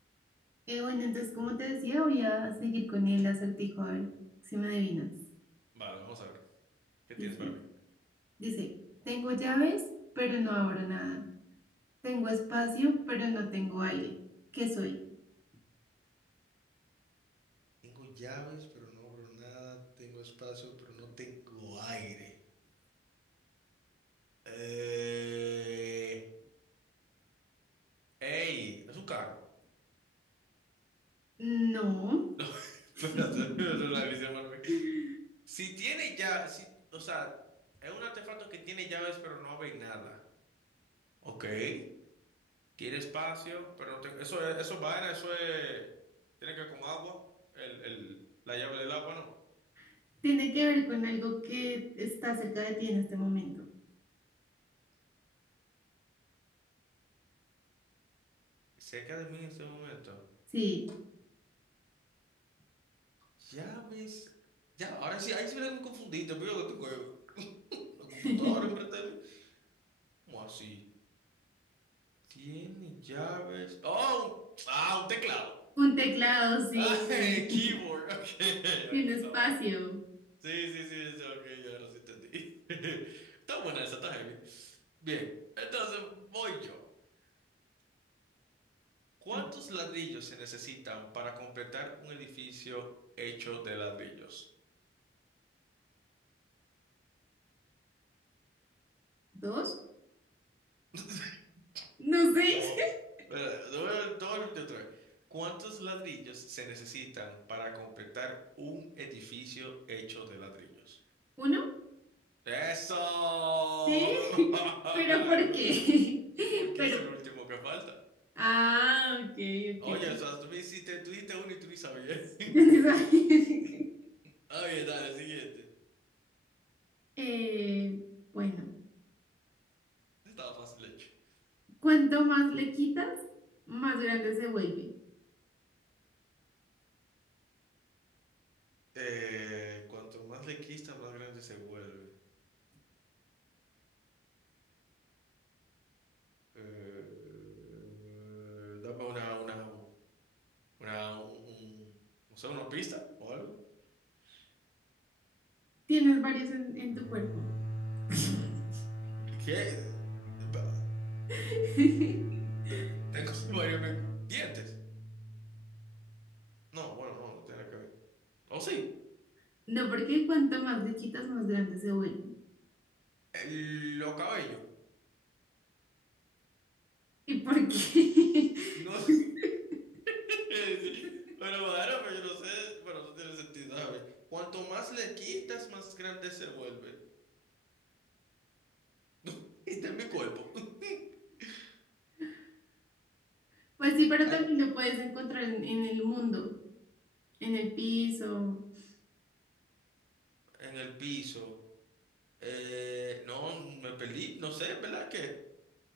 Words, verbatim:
Eh, bueno, entonces, como te decía, voy a seguir con el acertijo, a ver si me adivinas. Va, vamos a ver. ¿Qué tienes para mí? Dice, dice, tengo llaves, pero no abro nada. Tengo espacio, pero no tengo aire. ¿Qué soy? Tengo llaves, pero no abro nada. Tengo espacio, pero no tengo aire. Eh... ¡Ey! ¿Es un carro? No. Espérate, es una visión para mí. Si tiene ya, si, o sea, es un artefacto que tiene llaves, pero no abre nada. Ok. Tiene espacio, pero no te- eso es, eso es vaina, eso es, tiene que ver con agua, el, el, la llave del agua, ¿no? Tiene que ver con algo que está cerca de ti en este momento. Cerca de mí en este momento. Sí. Llaves. Ya, ahora sí, ahí sí me confundiste, pero yo tengo la computadora enfrente de mí. ¿Cómo así? Tiene llaves. ¡Oh! ¡Ah, un teclado! Un teclado, Ah, sí. keyboard. Ok, ok, Tiene está bueno. espacio. Sí, sí, sí, sí, ok, ya ahora sí entendí. Está buena esa, está heavy. Bien, entonces voy yo. ¿Cuántos ladrillos se necesitan para completar un edificio hecho de ladrillos? ¿Dos? No sé. No. Espera, te voy a- te voy a repetir otra vez. ¿Cuántos ladrillos se necesitan para completar un edificio hecho de ladrillos? ¿Uno? ¡Eso! Sí. ¿Pero por qué? Porque es Pero. el último que falta. Ah, ok, ok. Oye, o sea, tú me hiciste, tú dijiste uno y tú ni sabías. Yo ni sabía. Oye, dale, siguiente. Eh, bueno, Estaba fácil hecho. cuanto más le quitas, más grande se vuelve. Eh, cuanto más le quita, más grande se vuelve. Eh, dame una, una, una, un, un- no sé, una pista o algo. Tienes varios en, en tu cuerpo. ¿Qué? Tengo varios dientes. No, bueno, no, no tiene que ver. ¿O sí? No, porque cuanto más le quitas, más grande se vuelve. El, los cabellos. ¿Y por qué? No. Pero bueno, pero yo no sé, pero no tiene sentido, ¿sabes? Cuanto más le quitas, más grande se vuelve. Está en mi cuerpo. Pues sí, pero Ay, también lo puedes encontrar en, en el mundo, en el piso. en el piso. Eh, no, me perdí, no sé, ¿verdad? ¿Qué?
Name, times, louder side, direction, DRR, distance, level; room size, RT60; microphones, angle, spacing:
voice 1, 0.7-4.1 4.5-5.1 7.2-7.5 8.4-8.7 9.0-9.8 10.2-11.2 12.0-14.1 14.5-15.0 31.4-32.2 33.0-34.0 34.7-35.1 49.8-49.9 50.2-53.5 60.5-60.9 68.1-68.6 75.8-77.6 78.9-80.0 89.3-89.4 99.4-99.7 102.0-102.9 111.4-111.6 113.9-114.4 114.9-117.0 118.4-120.0 122.5-123.8 127.2-128.0 128.3-128.7 131.8-133.1 133.7-134.9 155.9-157.5 158.1-158.8 161.3-162.2 162.6-162.9 169.7-172.3 177.3-179.5 185.3-185.4 192.2-192.4 193.8-196.5 197.4-198.6, left 1 dB, 15° right, -1 dB, 0.7 m, -30 dB
voice 2, 5.7-6.3 7.1-7.6 17.8-22.3 24.5-26.2 28.2-29.3 32.4-34.9 35.5-37.3 37.8-40.2 41.2-41.8 42.8-45.9 46.4-47.2 47.5-48.1 48.5-49.3 58.8-60.2 63.4-64.3 64.8-67.1 67.4-67.5 68.0-69.5 70.3-70.8 72.3-74.3 74.6-75.5 76.8-79.5 80.4-82.4 82.7-85.3 85.6-86.8 89.2-92.9 93.2-94.5 100.9-101.4 101.7-101.8 102.5-102.8 103.3-105.0 105.3-111.0 112.5-115.6 116.6-117.9 119.8-122.6 124.5-125.6 130.3-131.1 138.9-142.1 146.5-149.9 150.8-151.9 152.3-153.5 154.3-154.5 159.3-159.9 160.4-160.8 162.7-163.9 164.3-164.7 166.7-167.9 168.5-168.8 173.3-174.6 178.8-179.2 180.1-184.0 184.3-186.9 189.2-189.4 189.7-191.0 191.4-191.8 194.3-194.4 200.6-201.5 202.4-205.3, right 3 dB, 55° right, 4 dB, 0.5 m, -39 dB
sound 1, 156.9-166.4, equal, 80° left, 0.6 m, -39 dB
3.4 x 2.9 x 4.6 m, 0.80 s
head